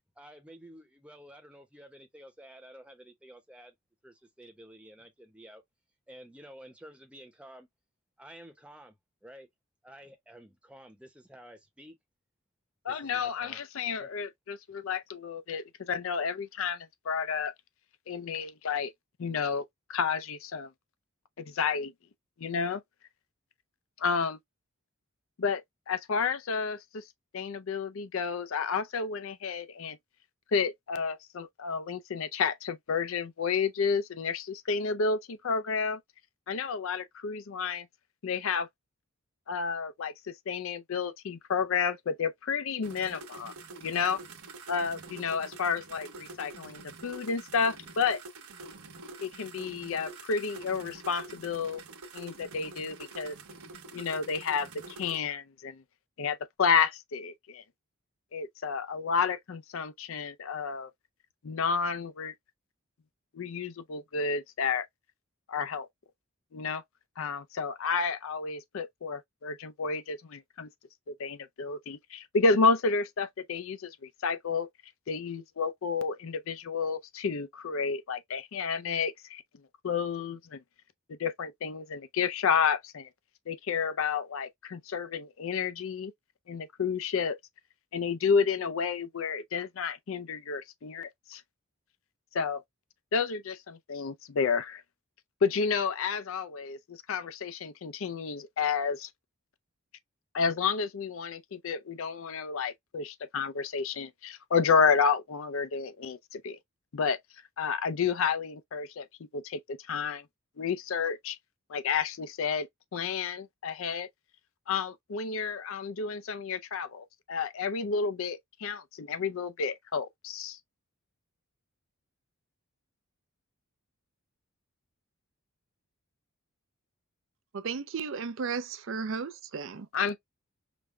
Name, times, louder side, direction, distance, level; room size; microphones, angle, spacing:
voice 1, 0.2-3.7 4.0-5.6 6.1-7.7 8.2-8.9 9.2-9.5 9.8-11.9 12.9-13.6 14.0-14.1, equal, 5° right, 0.8 m, -51 dB
voice 2, 12.8-17.5 18.1-18.9 19.2-19.6 19.9-20.7 21.4-21.9 22.4-22.8 24.0-24.4 25.4-27.0 27.3-30.0 30.5-36.0 36.5-37.9 38.2-38.7 39.5-43.5 43.8-44.2 44.7-48.2 49.2-51.8 52.1-53.4 53.9-55.8 56.2-57.6 58.3-60.9 61.4-62.3 63.3-64.9 65.5-65.9 66.5-66.8 67.2-70.7 71.1-74.7 75.1-79.4 79.8-80.6 81.2-83.1 83.5-86.1 86.5-87.4 87.9-91.4 92.3-92.6 93.1-94.8 95.4-99.1 100.3-106.6 106.9-107.2 107.6-109.1 109.3-109.6 109.9-110.3 110.6-111.4 111.7-112.7 112.9-114.1 114.7-120.6 129.9-130.2, left 5 dB, 65° left, 0.5 m, -31 dB
sound 1, 42.8-55.2, right 3 dB, 85° right, 0.9 m, -46 dB
voice 3, 127.5-129.9, right 5 dB, 60° right, 0.5 m, -34 dB
5.1 x 2.2 x 3.1 m
head